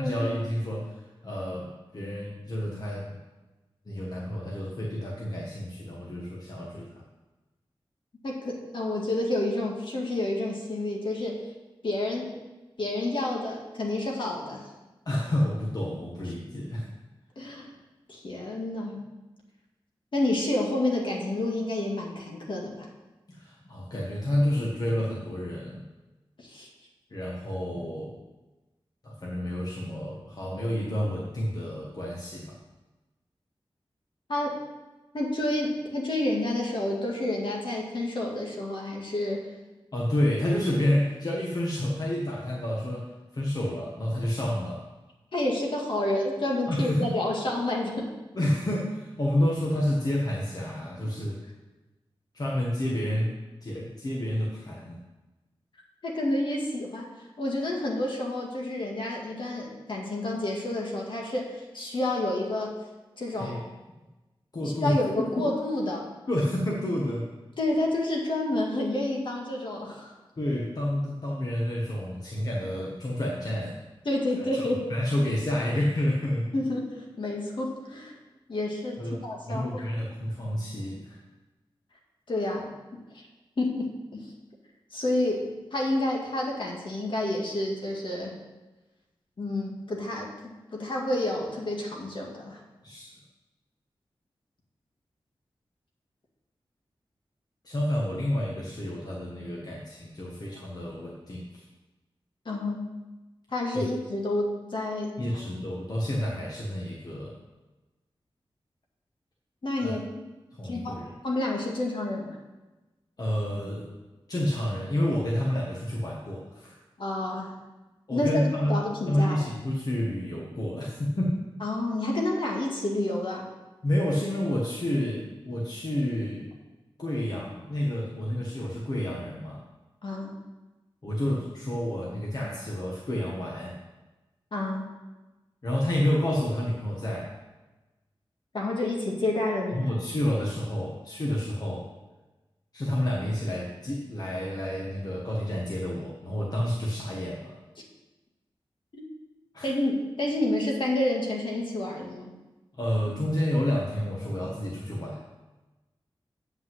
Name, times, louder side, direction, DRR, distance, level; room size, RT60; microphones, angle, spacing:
voice 1, 0.0-3.2 3.8-7.0 15.0-16.9 23.3-25.8 27.1-28.2 29.0-32.6 39.9-44.8 46.7-47.1 48.3-51.4 52.3-53.3 53.6-55.0 63.4-63.6 64.5-64.9 65.4-65.5 66.3-67.3 70.4-73.8 74.4-76.5 79.0-79.2 79.5-81.2 92.8-93.1 97.6-101.6 103.7-103.9 105.2-107.4 109.8-109.9 110.6-111.1 113.2-113.9 114.3-116.7 118.1-118.8 119.1-121.4 123.8-126.5 127.0-129.6 131.0-133.8 135.6-137.3 139.7-141.9 142.7-147.6 149.5-149.7 152.8-155.2, left 1 dB, 45° left, -3 dB, 1.4 m, -29 dB
voice 2, 8.2-11.4 11.8-12.4 12.8-14.7 17.4-17.7 18.1-19.0 20.1-22.9 26.4-26.7 34.3-34.7 35.1-39.5 45.3-48.1 51.0-51.1 56.0-57.1 57.4-62.8 63.2-63.6 64.6-66.1 67.6-70.1 74.1-74.9 76.5-78.1 78.5-79.9 82.3-83.0 83.6-84.3 84.9-88.4 89.4-90.3 90.7-92.6 102.5-102.9 103.5-105.2 109.6-110.0 110.6-111.0 111.2-112.4 117.0-117.5 118.1-119.5 121.6-123.5 130.0-130.4 134.5-134.9 138.5-139.9 148.9-149.0 149.6-152.3, left 1 dB, 60° left, -1 dB, 1.9 m, -29 dB
7.9 x 5.4 x 7.7 m, 1.1 s
wide cardioid pair, 130°, 10 cm